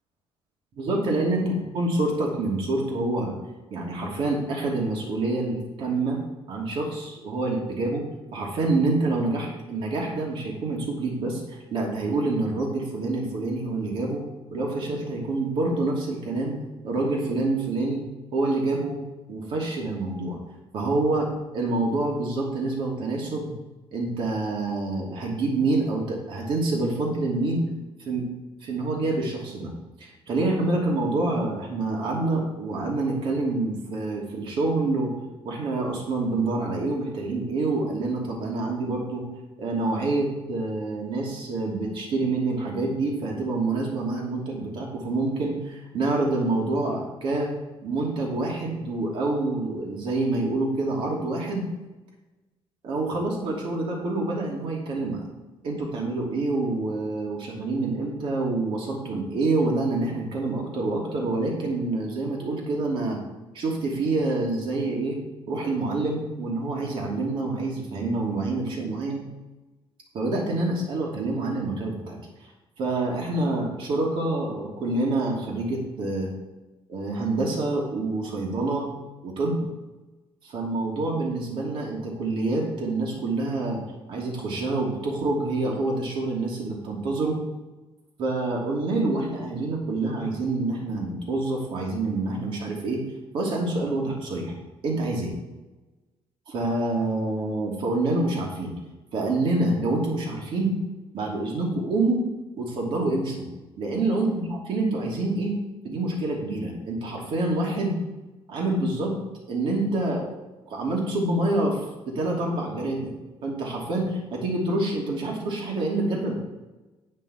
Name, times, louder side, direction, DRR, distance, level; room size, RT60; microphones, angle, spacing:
voice 1, 0.8-3.3 3.7-6.2 6.5-8.0 8.3-14.2 14.5-16.6 16.8-18.0 18.3-19.0 19.3-20.4 20.7-21.3 21.5-23.5 23.9-27.6 28.0-28.2 28.6-29.7 30.0-35.1 35.4-39.2 39.6-47.5 47.8-51.7 52.8-55.2 55.6-63.2 63.5-65.2 65.5-69.2 70.1-72.2 72.8-76.3 76.9-78.9 79.2-79.7 80.4-83.8 84.1-87.4 88.2-93.0 93.3-94.5 94.8-95.3 96.5-98.7 99.1-100.8 101.1-102.3 102.6-103.5 103.8-105.6 105.8-108.0 108.5-109.2 109.5-110.3 110.7-111.8 112.1-113.1 113.4-116.3, right 2 dB, 60° right, -1 dB, 2.9 m, -27 dB
9.0 x 8.9 x 4.3 m, 1.1 s
cardioid pair, 155°, 10 cm